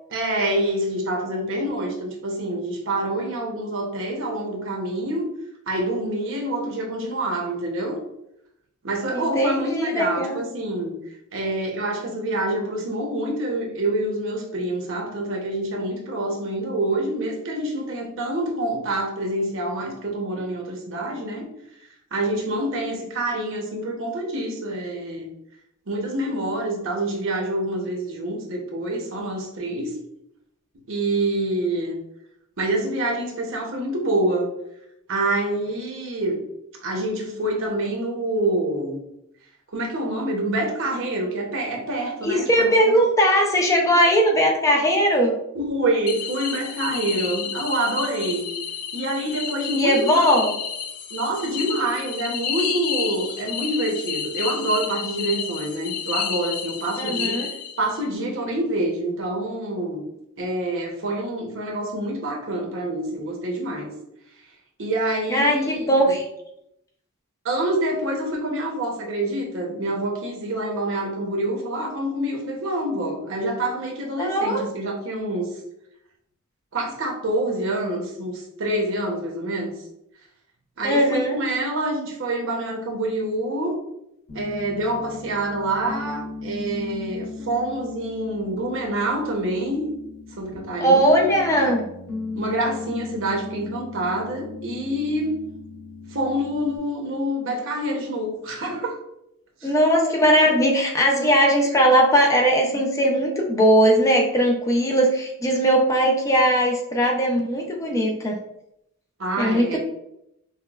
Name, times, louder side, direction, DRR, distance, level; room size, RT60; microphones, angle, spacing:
voice 1, 0.1-5.2 5.7-8.0 8.8-21.5 22.1-25.3 25.9-29.9 30.9-32.0 32.6-34.5 35.1-36.4 36.8-39.0 39.7-43.0 45.5-48.5 48.9-50.4 51.1-57.5 57.8-60.0 60.4-63.9 64.8-66.2 67.4-75.5 76.7-79.7 80.8-83.8 84.3-89.9 90.4-91.3 92.3-95.4 96.1-98.9 99.6-99.7 109.2-109.8, right 1 dB, 60° right, 1 dB, 0.8 m, -26 dB
voice 2, 9.1-10.4 42.2-45.4 49.8-50.5 57.0-57.5 65.3-66.3 74.2-74.6 80.8-81.4 90.8-91.8 99.6-108.4 109.4-109.8, equal, 15° left, 0 dB, 0.4 m, -19 dB
sound 1, 46.1-58.0, left 7 dB, 90° left, 0.5 m, -30 dB
Piano, 84.3-96.8, left 4 dB, 55° left, 0.9 m, -37 dB
5.7 x 2.1 x 2.3 m, 0.80 s
head